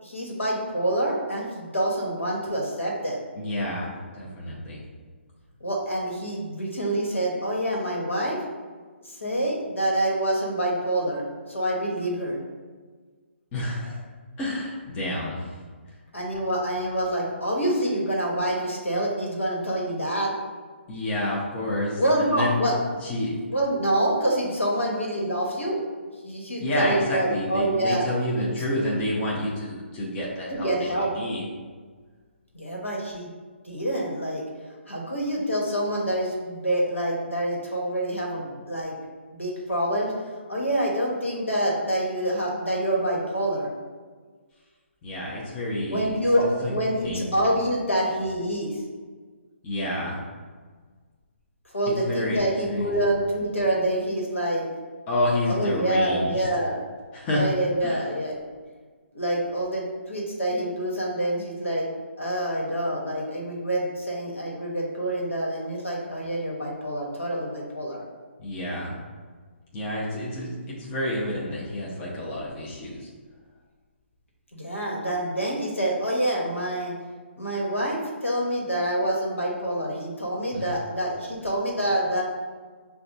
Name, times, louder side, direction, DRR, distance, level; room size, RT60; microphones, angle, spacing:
voice 1, 0.0-3.2 5.6-8.4 9.0-12.4 16.1-20.3 22.0-22.8 23.5-25.8 26.2-28.1 30.5-31.1 32.5-33.3 33.6-34.4 34.9-38.9 39.3-40.1 40.5-43.7 45.9-48.8 51.7-54.7 55.5-56.8 57.3-58.3 59.1-61.9 62.2-68.0 74.5-76.9 77.4-82.2, right 1 dB, 80° left, -2 dB, 1.2 m, -26 dB
voice 2, 3.4-4.8 13.5-14.0 14.4-15.5 20.9-22.7 23.0-23.3 26.6-31.4 45.0-46.1 46.4-46.7 47.0-47.3 49.6-50.2 51.9-52.9 55.1-56.5 57.1-57.4 57.8-58.1 68.4-69.0 69.7-73.1 80.5-80.8, left 1 dB, 20° left, -5 dB, 0.7 m, -29 dB
6.7 x 2.3 x 2.6 m, 1.5 s
figure-of-eight pair, 140°, 7 cm